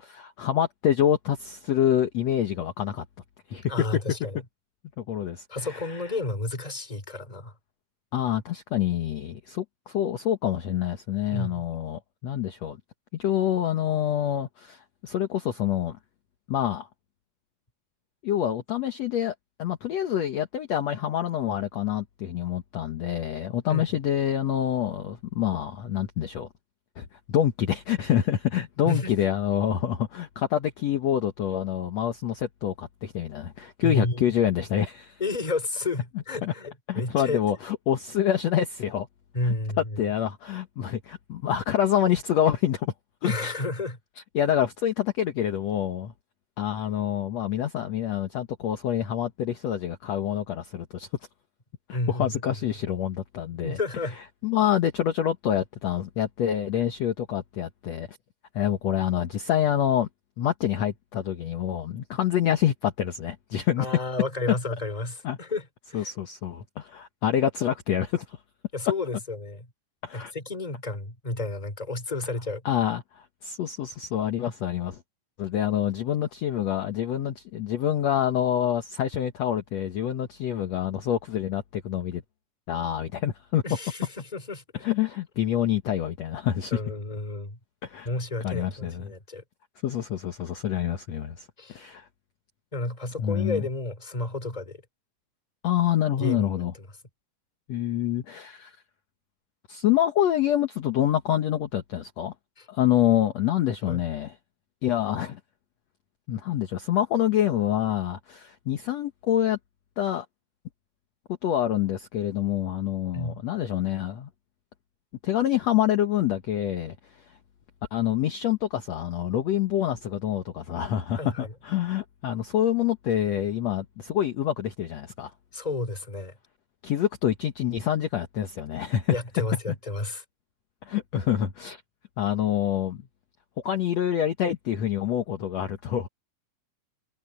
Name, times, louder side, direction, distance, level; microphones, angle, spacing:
voice 1, 0.0-3.1 3.5-3.6 5.0-6.0 8.1-12.8 13.2-16.0 16.5-16.9 18.2-19.3 19.6-26.5 27.0-35.2 36.4-36.5 36.9-39.1 40.0-42.9 43.2-43.5 44.3-46.1 46.6-51.1 51.9-53.8 54.4-58.1 58.5-60.1 60.4-63.9 65.2-65.4 65.9-68.4 70.0-70.3 72.7-75.0 75.4-82.2 82.7-83.6 84.8-86.8 87.8-88.1 88.4-89.1 89.8-92.1 93.2-93.7 95.6-96.7 97.7-98.8 99.7-102.3 102.7-104.3 104.8-105.4 106.3-109.6 110.0-110.3 111.4-114.3 115.2-117.0 117.9-121.3 121.6-125.3 126.8-129.2 129.7-129.8 130.8-131.8 132.2-133.0 133.6-136.1, left 10 dB, 60° left, 2.1 m, -26 dB
voice 2, 3.7-4.4 5.5-7.5 11.3-11.6 23.7-23.8 28.8-29.1 33.8-34.3 35.2-37.4 39.3-40.0 43.2-44.0 51.9-52.6 53.6-54.2 63.8-66.1 68.7-69.7 70.1-72.6 83.6-84.8 86.7-87.6 88.0-89.4 91.6-91.8 92.7-94.8 96.2-96.9 102.6-102.7 103.9-104.0 113.1-113.4 121.2-121.5 125.5-126.3 129.1-130.2, left 2 dB, 10° left, 2.9 m, -31 dB
omnidirectional pair, 3.9 m